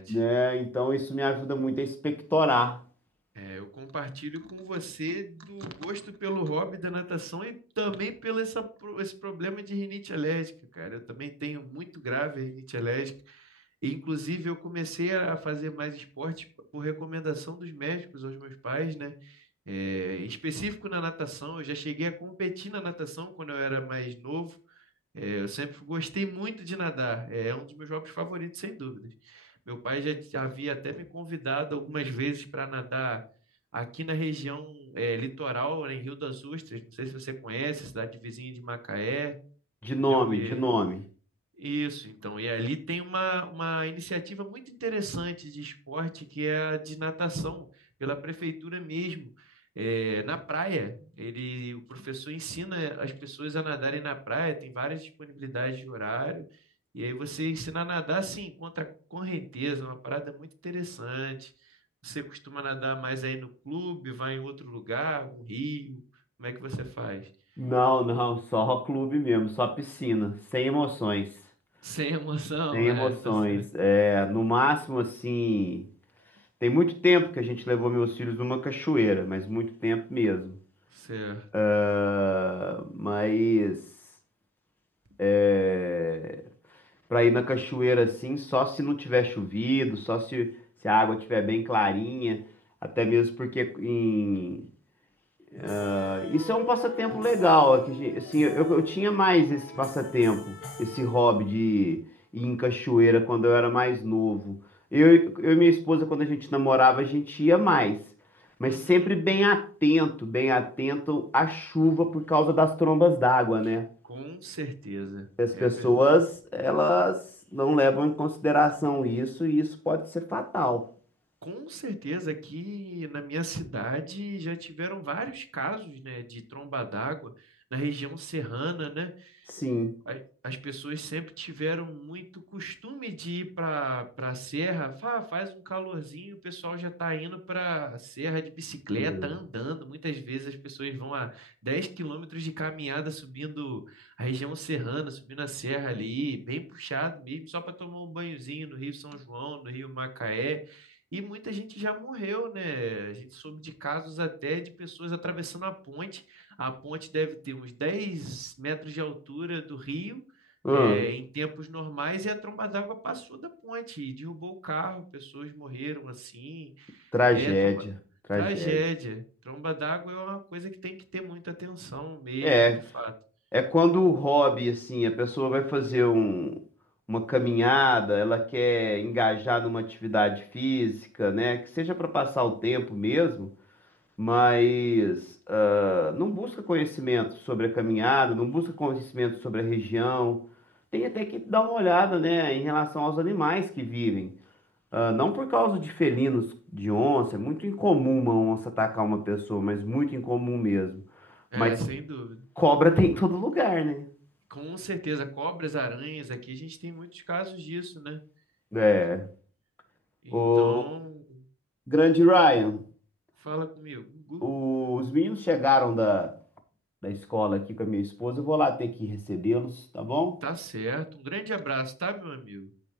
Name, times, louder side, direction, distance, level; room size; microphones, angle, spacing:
voice 1, 0.1-2.8 39.8-41.0 67.6-71.3 72.7-75.8 76.6-80.5 81.5-83.8 85.2-86.4 87.1-90.5 90.8-92.4 92.8-94.7 95.5-102.0 102.3-104.5 104.9-108.0 108.6-113.8 115.4-117.2 117.5-120.8 129.5-129.9 139.0-139.3 160.6-161.1 167.1-167.8 168.3-168.8 172.4-172.8 173.5-176.6 177.1-183.5 184.2-190.4 190.9-194.3 194.9-201.0 201.6-201.7 202.6-204.1 208.7-209.2 210.3-210.8 211.9-212.8 214.4-216.3 217.0-220.4, left 1 dB, 10° left, 1.2 m, -24 dB
voice 2, 3.3-16.4 16.7-24.6 25.1-33.2 33.7-39.3 40.1-40.7 41.6-47.7 48.0-56.4 56.9-61.5 62.0-66.0 66.4-67.3 71.8-73.6 80.9-81.5 108.7-109.1 114.0-115.3 115.5-116.1 121.4-129.5 130.1-160.2 160.7-167.8 168.3-172.7 172.9-173.1 201.5-202.4 204.5-208.2 210.2-211.4 213.4-214.4 220.4-222.7, right 2 dB, 80° right, 1.2 m, -34 dB
sound 1, 95.6-101.8, left 1 dB, 65° left, 3.3 m, -41 dB
14.0 x 5.2 x 3.0 m
head